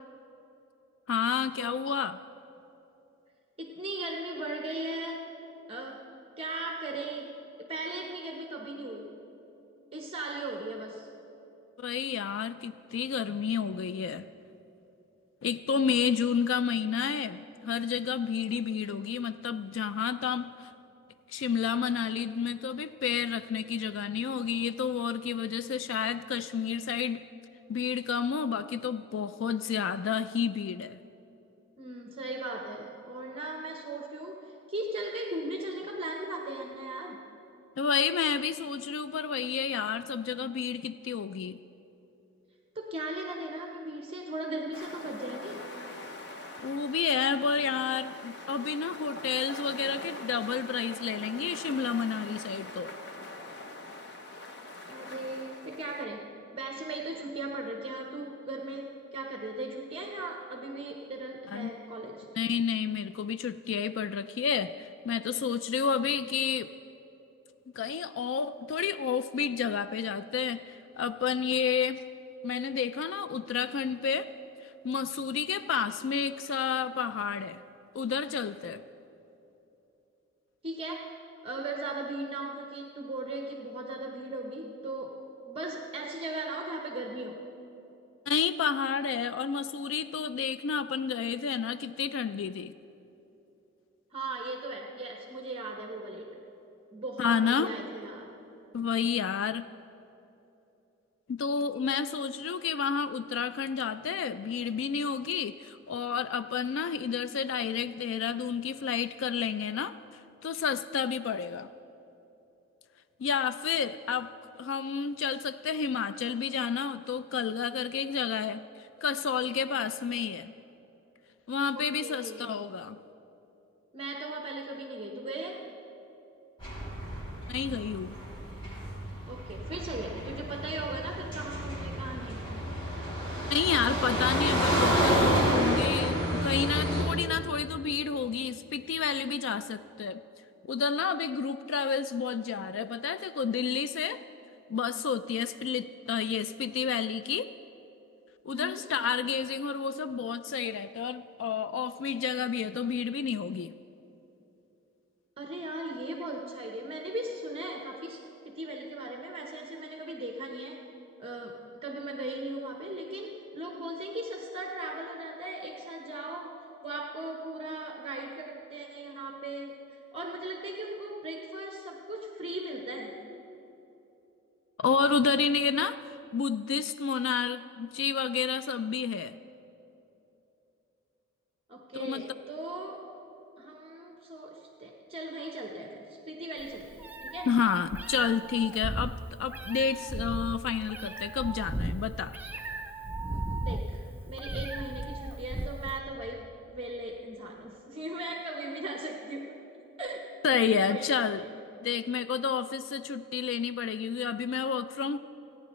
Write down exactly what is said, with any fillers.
हाँ, क्या हुआ? इतनी गर्मी बढ़ गई है। अ, क्या करें। पहले इतनी गर्मी कभी नहीं हुई। इस साल ही हो रही है बस। वही यार, कितनी गर्मी हो गई है। एक तो मई जून का महीना है। हर जगह भीड़ ही भीड़ होगी, मतलब जहां तक शिमला मनाली में तो अभी पैर रखने की जगह नहीं होगी। ये तो वॉर की वजह से शायद कश्मीर साइड भीड़ कम हो, बाकी तो बहुत ज्यादा ही भीड़ है। हम्म, सही बात है। और ना मैं सोच रही हूँ कि चल कहीं घूमने चलने का प्लान बनाते हैं ना यार। तो वही मैं भी सोच रही हूँ, पर वही है यार, सब जगह भीड़ कितनी होगी। तो क्या लेना देना अपनी भीड़ से, थोड़ा गर्मी से तो बच जाएंगे। वो भी है, पर यार अभी ना होटल्स वगैरह के डबल प्राइस ले लेंगे शिमला मनाली साइड तो। अरे फिर क्या करें। वैसे मेरी तो छुट्टियां पड़ रही हैं। तू घर में क्या कर रहे थे, छुट्टियां या अभी भी तेरा है कॉलेज? नहीं नहीं, मेरे को भी छुट्टियां ही पड़ रखी है। मैं तो सोच रही हूँ अभी कि कहीं ऑफ, थोड़ी ऑफ बीट जगह पे जाते हैं अपन। ये मैंने देखा ना, उत्तराखंड पे मसूरी के पास में एक सा पहाड़ है, उधर चलते हैं। ठीक है। अगर ज्यादा भीड़ ना हो, क्योंकि तू बोल रही है कि बहुत ज्यादा भीड़ होगी, तो बस ऐसी जगह ना हो जहाँ पे गर्मी हो। नहीं, पहाड़ है। और मसूरी तो देखना, अपन गए थे ना, कितनी ठंडी थी। हाँ ये तो है। यस, मुझे याद है वो वाली ट्रिप। हाँ बहुत ना, मजा आए थे यार। वही यार। तो मैं सोच रही हूँ कि वहां उत्तराखंड जाते हैं, भीड़ भी नहीं होगी। और अपन ना इधर से डायरेक्ट देहरादून की फ्लाइट कर लेंगे ना, तो सस्ता भी पड़ेगा। या फिर अब हम चल सकते हैं, हिमाचल भी जाना हो तो कलगा करके एक जगह है, कसौल के पास में ही है, वहां पे भी ओके। सस्ता होगा। मैं तो वहाँ पहले कभी नहीं गई, तू गए? नहीं गई हूँ। ओके फिर सही है, तुझे पता ही होगा ना फिर कहाँ घूमने कहाँ नहीं। नहीं यार, पता नहीं, अपन लोकल लोग होंगे कहीं ना, थोड़ी ना थोड़ी तो भीड़ होगी। स्पीति वैली भी जा सकते हैं। उधर ना अभी ग्रुप ट्रैवल्स बहुत जा रहे हैं, पता है तेरे को? दिल्ली से बस होती है स्पिलिट ये स्पीति वैली की। उधर हम्म। स्टार गेजिंग और वो सब बहुत सही रहता है, और ऑफ बीट जगह भी है तो भीड़ भी नहीं होगी। अरे यार ये बहुत अच्छा आइडिया। मैंने भी सुना है काफी स्पीति वैली के बारे में। वैसे ऐसे मैंने कभी देखा नहीं है। अ, कभी मैं गई नहीं हूँ वहाँ पे, लेकिन लोग बोलते हैं कि सस्ता ट्रैवल हो जाता है। एक साथ जाओ, वो आपको पूरा गाइड करते हैं यहाँ पे। और मुझे लगता है कि उनको ब्रेकफास्ट सब कुछ फ्री मिलता है। और उधर ही नहीं ना, बुद्धिस्ट मोनार्ची वगैरह सब भी है। तो ओके मतलब तो हम सोचते हैं चल वहीं चलते हैं, फिर स्पीति वैली चलते हैं, ठीक है। हाँ चल ठीक है। अब अब डेट्स फाइनल करते हैं, कब जाना है बता। देख, मेरी एक महीने की छुट्टी है, तो मैं तो भाई वेले इंसान हूँ। मैं कभी भी जा सकती हूँ। सही है, कोई चल। दिक्कत नहीं है। देख, मेरे को तो ऑफिस से छुट्टी लेनी पड़ेगी क्योंकि अभी मैं वर्क फ्रॉम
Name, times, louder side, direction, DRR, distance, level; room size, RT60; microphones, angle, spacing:
voice 1, 1.1-2.2 11.8-14.2 15.4-20.7 21.3-27.2 27.7-31.0 37.8-41.6 46.6-52.9 61.5-61.7 62.4-66.7 67.8-72.0 72.4-74.3 74.8-77.6 77.9-78.8 88.3-92.7 97.2-97.7 98.7-99.7 101.3-109.9 110.4-111.7 113.2-114.3 114.6-118.6 119.0-120.5 121.5-123.0 127.5-128.1 133.5-140.2 140.7-144.2 144.7-147.5 148.5-153.7 174.8-179.3 181.9-182.2 187.5-192.4 200.4-201.4 201.8-205.2, left 6 dB, 70° left, 13 dB, 0.3 m, -30 dB
voice 2, 3.6-5.2 5.7-6.0 6.4-7.3 7.6-9.1 9.9-11.1 31.8-37.2 42.7-45.6 54.9-56.3 56.5-62.2 80.6-81.0 81.4-85.2 85.5-87.4 94.1-96.4 96.9-98.3 121.8-122.5 123.9-125.6 129.3-132.5 148.5-148.8 155.4-160.8 161.2-173.1 181.7-183.1 183.6-187.5 193.6-199.6 200.0-200.2 200.6-201.5, right 2 dB, 25° right, 1 dB, 1.0 m, -38 dB
sound 1, 44.7-56.0, left 2 dB, 55° left, 0.9 m, -43 dB
sound 2, 126.6-137.0, equal, 25° left, 3.4 m, -30 dB
Meow, 186.6-196.0, right 2 dB, 10° right, 0.4 m, -36 dB
30.0 x 10.0 x 3.1 m, 3.0 s
head